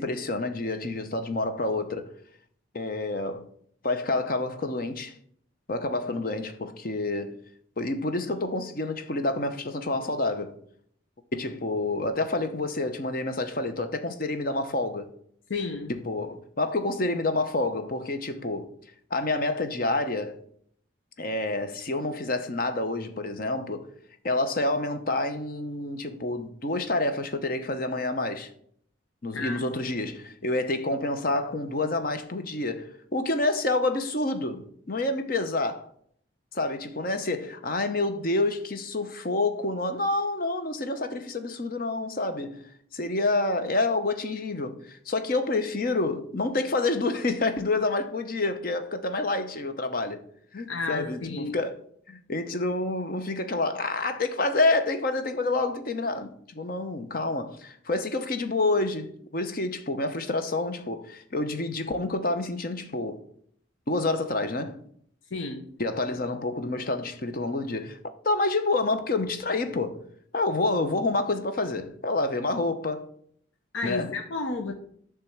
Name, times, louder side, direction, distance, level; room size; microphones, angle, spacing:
voice 1, 0.0-2.1 2.7-3.4 3.8-5.1 5.7-7.3 7.8-10.5 11.3-15.1 15.9-18.7 19.1-20.4 21.2-23.9 24.2-28.5 29.2-35.9 36.5-42.6 42.9-50.2 50.5-51.8 52.1-63.2 63.9-64.8 65.8-68.0 68.2-70.0 70.3-73.1 73.8-74.1, left 2 dB, 45° left, 0.8 m, -28 dB
voice 2, 15.5-15.9 29.3-30.1 50.7-51.5 65.3-65.7 73.7-74.7, left 3 dB, 80° left, 0.8 m, -32 dB
10.0 x 3.5 x 7.0 m
head